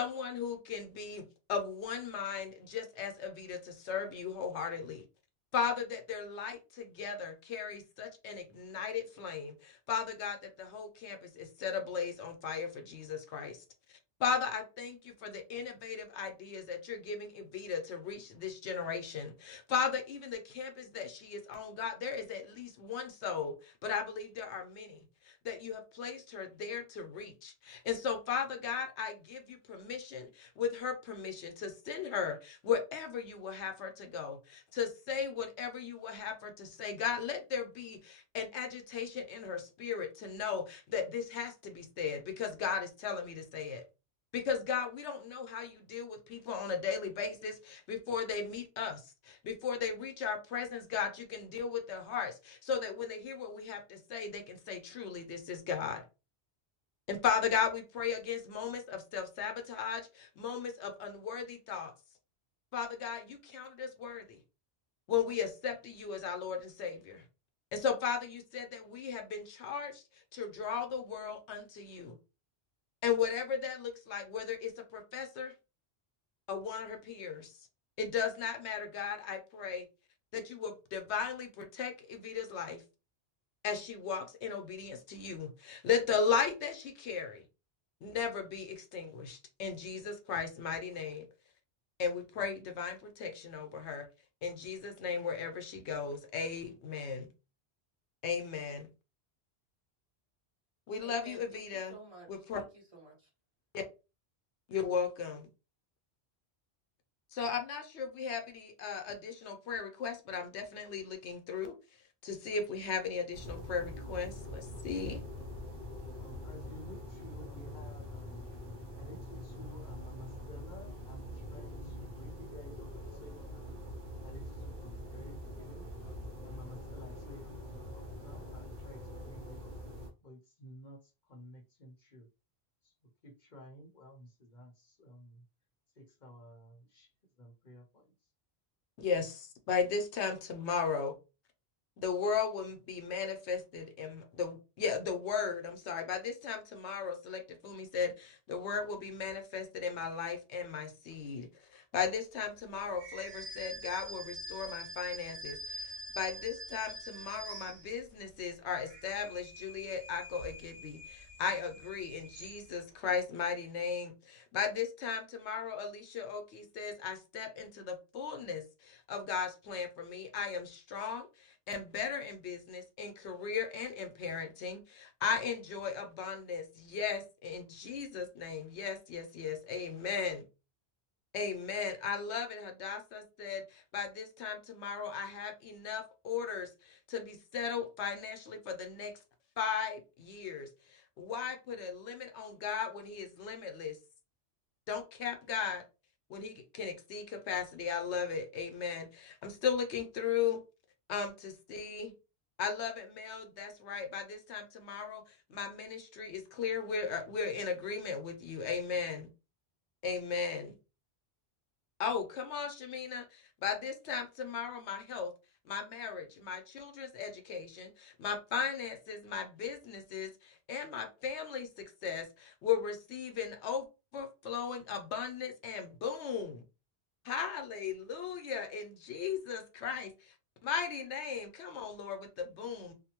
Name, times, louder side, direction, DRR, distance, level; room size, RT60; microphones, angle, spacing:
voice 1, 0.0-5.0 5.5-13.6 14.2-43.8 44.3-56.0 57.1-61.9 62.7-64.4 65.1-67.2 67.7-70.0 70.3-72.2 73.0-75.5 76.5-77.5 78.0-79.9 80.3-82.8 83.6-87.4 88.0-91.3 92.0-94.1 94.4-97.3 98.2-98.9 100.9-102.0 102.3-102.6 103.7-103.8 104.7-105.5 107.3-111.8 112.2-115.2 139.0-141.2 142.0-171.3 171.7-180.4 181.3-189.1 189.6-194.0 194.9-195.8 196.3-200.6 201.1-202.1 202.6-205.2 205.5-209.3 210.0-210.7 212.0-215.3 215.7-223.9 224.1-226.6 227.2-230.3 230.6-232.9, left 6 dB, 90° left, 6 dB, 0.9 m, -36 dB
voice 2, 101.0-103.3, right 2 dB, 35° right, -2 dB, 1.0 m, -52 dB
sound 1, 113.3-130.1, left 1 dB, 55° right, 1.0 m, -44 dB
voice 3, 116.2-118.5 119.0-123.7 124.2-125.8 126.4-129.7 130.2-131.0 131.3-132.3 133.0-135.4 136.0-137.1 137.4-138.1, equal, 50° left, 2 dB, 0.8 m, -53 dB
sound 2, 152.9-158.2 158.7-162.9, right 1 dB, 85° right, 1.0 m, -46 dB
2.6 x 2.1 x 2.8 m, 0.29 s
omnidirectional pair, 1.1 m